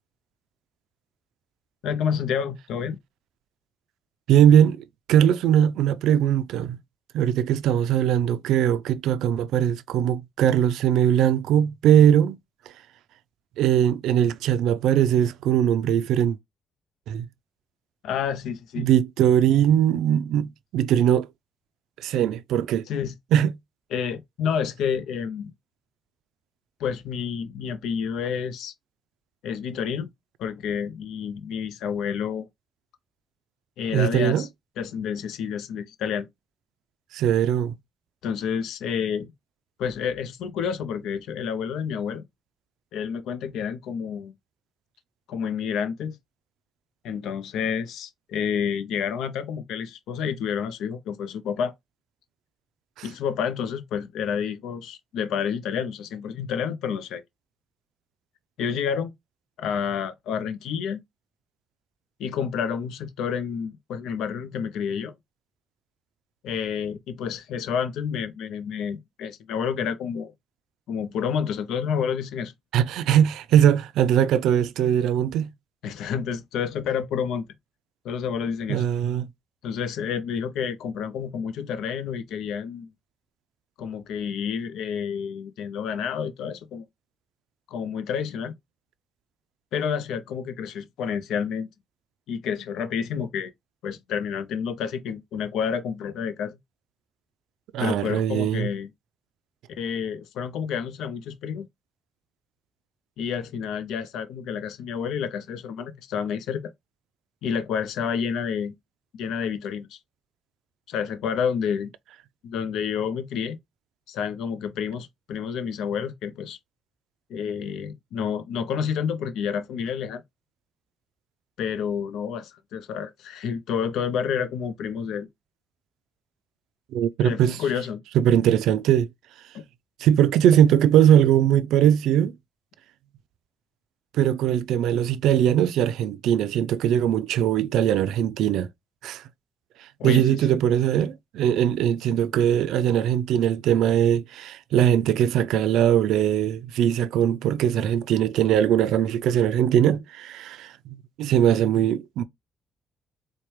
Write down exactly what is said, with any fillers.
Eh, ¿Cómo estás, Santiago? ¿Todo bien? Bien, bien. Carlos, una, una pregunta. Ahorita que estamos hablando, que veo que tú acá me apareces como Carlos M. Blanco, pero en, en el chat me apareces con un nombre diferente. Ah, sí, sí, sí. Vitorin... Vitorino C M. ¿Por qué? Sí, es- eh, no, es que eh, pues mi, mi apellido es, es Vitorino, porque mi, mi bisabuelo ¿Es era de, italiano? as- de ascendencia, sí, de ascendencia italiana. Cero. Entonces, eh, pues eh, es muy curioso, porque de hecho el abuelo de mi abuelo, él me cuenta que eran como, como inmigrantes. Entonces, eh, llegaron acá como que él y su esposa y tuvieron a su hijo, que fue su papá. Y su papá entonces pues era de hijos de padres italianos, o sea, cien por ciento italianos, pero no sé aquí. Ellos llegaron a, a Barranquilla y compraron un sector en, pues, en el barrio en el que me crié yo. Eh, y pues eso antes me, me, me, me decía mi abuelo que era como, como puro monte, o sea, todos los abuelos dicen eso. Eso, antes acá todo esto era monte. Antes todo esto acá era puro monte, todos los abuelos dicen eso. Ah, Entonces eh, me dijo que compraron como con mucho terreno y querían como que ir eh, teniendo ganado y todo eso, como, como muy tradicional. Pero la ciudad como que creció exponencialmente y creció rapidísimo que pues terminaron teniendo casi que una cuadra completa de casa, pero ah, re fueron como bien. que eh, fueron como que dándose a muchos primos y al final ya estaba como que la casa de mi abuela y la casa de su hermana que estaban ahí cerca y la cuadra estaba llena de llena de vitorinos. O sea, esa cuadra donde donde yo me crié estaban como que primos primos de mis abuelos que pues eh, no no conocí tanto porque ya era familia lejana, pero no bastante, o sea, todo, todo el barrio era como primos de él. Eh, Pero Eh, fue pues, curioso. súper interesante. Sí, porque yo siento que pasó algo muy parecido, pero con el tema de los italianos y Argentina, siento que llegó mucho italiano a Argentina. De Oye, hecho, si tú te sí, pones a ver, en- en- en- siento que allá en Argentina el tema de la gente que saca la doble visa con porque es argentina y tiene alguna ramificación argentina, se me hace muy,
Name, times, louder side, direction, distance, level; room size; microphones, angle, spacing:
voice 1, 1.8-3.0 18.0-18.9 22.9-23.1 23.9-25.5 26.8-28.7 29.4-30.1 30.4-32.5 33.8-34.5 34.8-36.3 38.2-39.3 39.8-42.2 42.9-44.3 45.3-46.2 47.0-51.7 53.0-57.2 58.6-59.1 59.6-61.0 62.2-65.1 66.4-70.3 70.9-72.5 75.8-77.5 78.0-78.9 79.6-82.9 83.8-86.8 87.7-88.5 89.7-91.7 92.3-93.5 93.8-96.6 97.8-98.9 99.7-101.7 103.2-106.7 107.4-108.8 109.2-110.0 110.9-111.9 112.4-113.6 114.1-116.6 117.3-120.2 121.6-125.3 127.2-128.0 129.5-129.6 140.0-140.4, left 7 dB, 85° left, 0.6 m, -29 dB
voice 2, 4.3-4.8 5.1-6.8 7.1-12.4 13.6-16.4 17.1-17.3 18.8-21.3 22.0-22.9 23.3-23.5 33.9-34.5 37.1-37.7 53.0-53.1 72.7-75.5 78.7-79.3 97.7-98.7 126.9-127.6 128.1-129.1 130.0-132.3 134.1-138.7 139.0-139.2 140.0-150.7 151.2-152.2, right 10 dB, 85° right, 0.3 m, -20 dB
4.5 x 2.2 x 3.1 m
cardioid pair, 90°, 0 cm